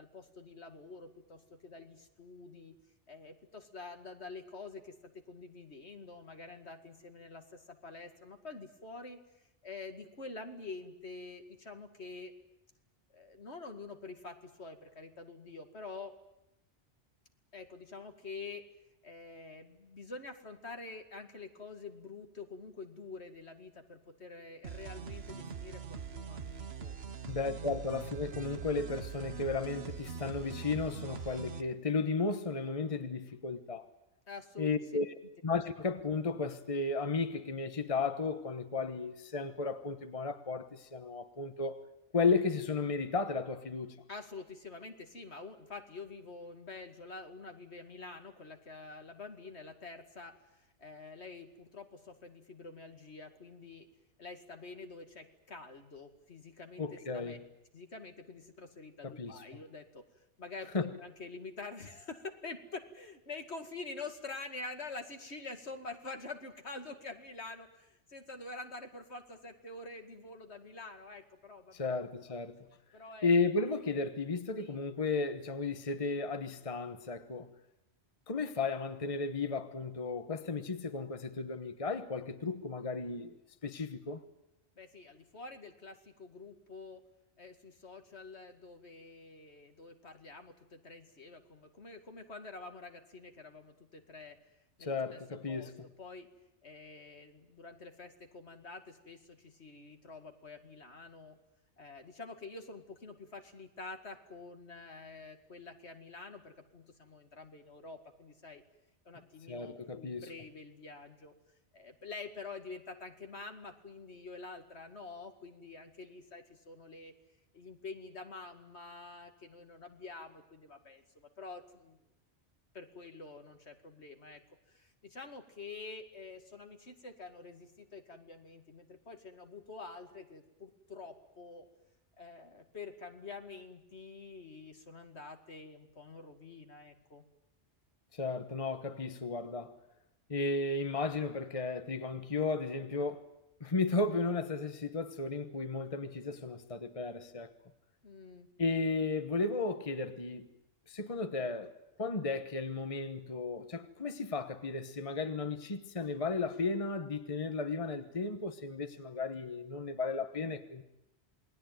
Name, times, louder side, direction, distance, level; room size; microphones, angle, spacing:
voice 1, 0.0-2.8 3.1-9.2 9.6-12.3 13.1-16.1 17.5-18.6 19.0-27.0 34.3-34.7 44.1-53.9 54.2-57.4 57.7-60.0 60.4-71.9 72.9-73.3 73.7-73.8 74.6-74.8 84.8-87.0 87.4-94.4 94.8-95.2 95.5-95.7 96.0-96.3 96.6-101.4 101.8-108.6 109.1-111.3 111.7-117.1 117.5-122.0 122.7-124.4 124.7-131.7 132.2-137.3 148.0-148.5, left 3 dB, 70° left, 2.6 m, -47 dB
sound 1, 24.6-31.6, right 6 dB, 60° right, 1.4 m, -43 dB
voice 2, 27.3-33.9 34.6-35.1 35.4-41.8 42.1-44.0 56.8-57.4 59.0-59.6 60.7-60.9 71.7-72.7 73.2-77.5 78.3-83.3 83.6-84.2 94.8-95.9 109.5-110.3 138.1-139.7 140.3-143.3 143.6-147.5 148.6-150.5 150.9-151.7 152.0-160.8, left 4 dB, 30° left, 1.3 m, -34 dB
28.0 x 20.5 x 9.3 m
omnidirectional pair, 1.2 m